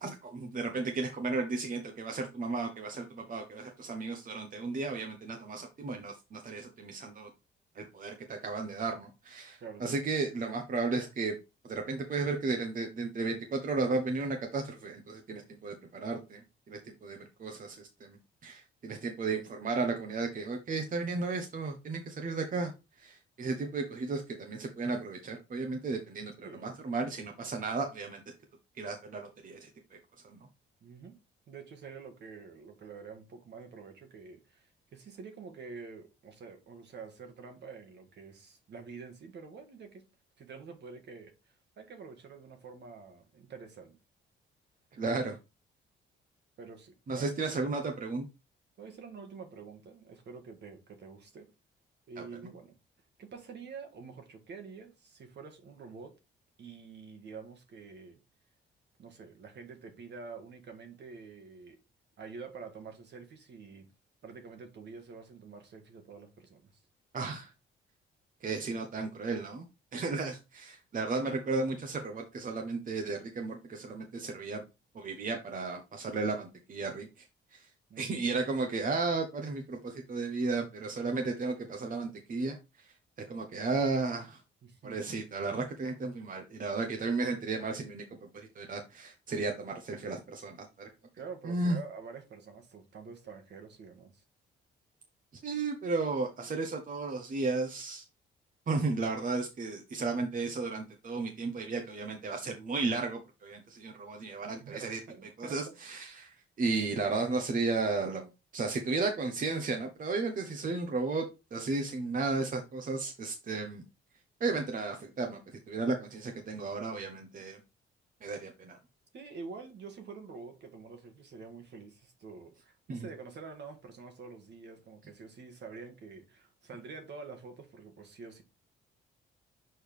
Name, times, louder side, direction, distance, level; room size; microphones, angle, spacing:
voice 1, 0.0-7.3 7.7-11.4 11.6-18.2 18.4-22.7 23.0-28.3 28.8-30.0 30.2-30.5 44.9-45.4 47.1-48.3 52.2-52.3 67.1-67.5 68.4-69.6 69.9-74.6 74.9-77.3 77.5-77.7 78.0-82.9 83.3-84.4 84.8-90.9 91.4-91.8 95.4-98.0 98.7-105.0 105.4-111.3 111.5-113.8 114.4-115.4 115.7-117.6 118.2-118.8 122.9-123.1, right 3 dB, 45° right, 1.1 m, -34 dB
voice 2, 30.8-31.2 31.5-40.0 40.4-44.0 46.6-47.3 48.8-51.5 52.1-52.7 53.2-56.1 56.6-58.2 59.0-61.8 62.2-63.9 64.2-66.7 77.9-78.2 84.6-85.0 91.1-94.2 104.6-105.8 119.1-128.4, right 5 dB, 60° right, 1.8 m, -47 dB
6.5 x 4.4 x 3.4 m
cardioid pair, 90°, 20 cm